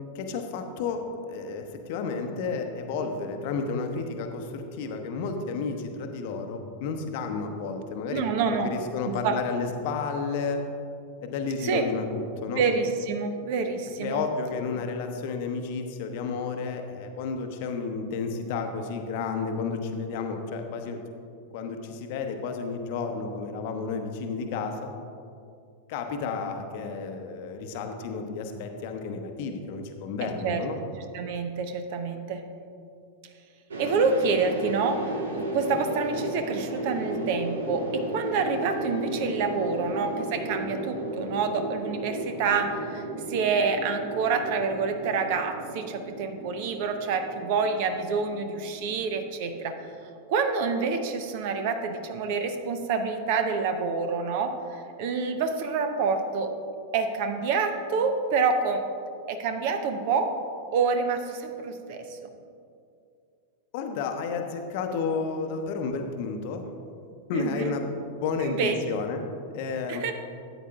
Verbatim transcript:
che ci ha fatto eh, effettivamente evolvere tramite una critica costruttiva che molti amici tra di loro non si danno a volte, magari No, no, no, preferiscono parlare alle infatti. spalle e da lì si rovina Sì, tutto, no? verissimo, Perché è verissimo. ovvio che in una relazione di amicizia o di amore, eh, quando c'è un'intensità così grande, quando ci vediamo, cioè quasi quando ci si vede quasi ogni giorno, come eravamo noi vicini di casa, capita che risaltino degli aspetti anche negativi che non ci Eh convengono, certo, no? certamente, certamente. E volevo chiederti, no, questa vostra amicizia è cresciuta nel tempo e quando è arrivato invece il lavoro, no, che sai cambia tutto, no, dopo l'università si è ancora, tra virgolette, "ragazzi", c'è più tempo libero, c'è più voglia, bisogno di uscire, eccetera. Quando invece sono arrivate, diciamo, le responsabilità del lavoro, no, il vostro rapporto è cambiato, però con è cambiato un po' o è rimasto sempre lo stesso? Guarda, hai azzeccato davvero un bel punto, hai una Mh-mh. buona Bene. intuizione. Ehm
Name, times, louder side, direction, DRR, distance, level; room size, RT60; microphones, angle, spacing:
voice 1, 0.0-8.2 8.5-10.6 11.2-12.6 14.0-21.0 21.5-24.9 25.9-30.8 63.7-66.7 67.3-67.9 68.2-69.3 69.5-70.0, left 4 dB, 50° left, 5 dB, 0.8 m, -31 dB
voice 2, 8.1-8.7 9.1-9.4 11.6-11.8 12.6-14.2 30.2-30.6 31.1-32.4 33.8-49.7 50.3-56.5 56.9-58.8 59.3-60.3 60.7-62.2 67.3-67.7 68.4-68.8 69.9-70.1, right 5 dB, 50° right, 7 dB, 0.7 m, -27 dB
sound 1, 33.7-49.8, right 1 dB, 70° right, 1.1 m, -34 dB
13.0 x 9.1 x 2.4 m, 2.4 s
figure-of-eight pair, 90°, 0 cm